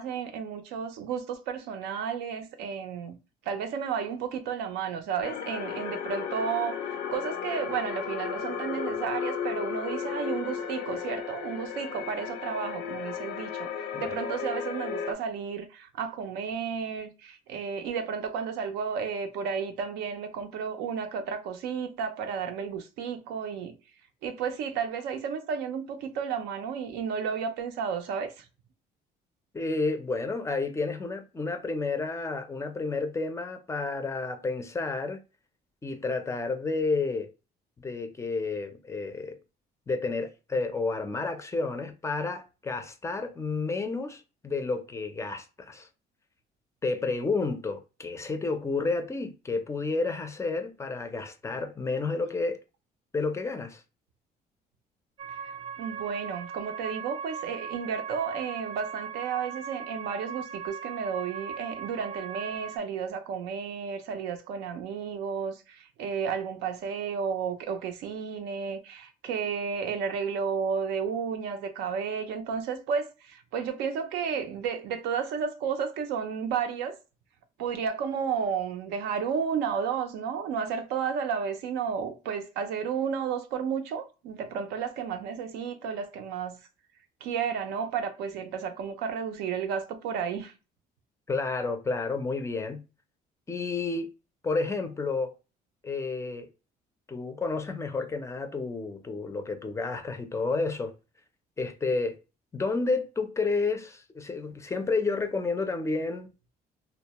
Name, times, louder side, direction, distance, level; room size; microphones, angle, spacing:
voice 1, 0.0-3.2 3.4-23.7 24.2-28.5 55.3-55.4 55.8-77.0 77.6-86.6 87.2-90.5, right 6 dB, 90° right, 0.4 m, -32 dB
sound 1, 5.2-15.1, left 7 dB, 85° left, 0.4 m, -34 dB
voice 2, 29.5-35.2 35.8-37.3 37.8-39.4 39.9-45.9 46.8-52.6 53.1-53.8 91.3-92.8 93.5-94.1 94.4-95.3 95.8-96.5 97.1-100.9 101.6-102.2 102.5-106.3, left 3 dB, 15° left, 0.4 m, -30 dB
sound 2, 55.2-62.8, right 7 dB, 35° right, 0.5 m, -39 dB
2.2 x 2.0 x 2.8 m
cardioid pair, 110°, 17 cm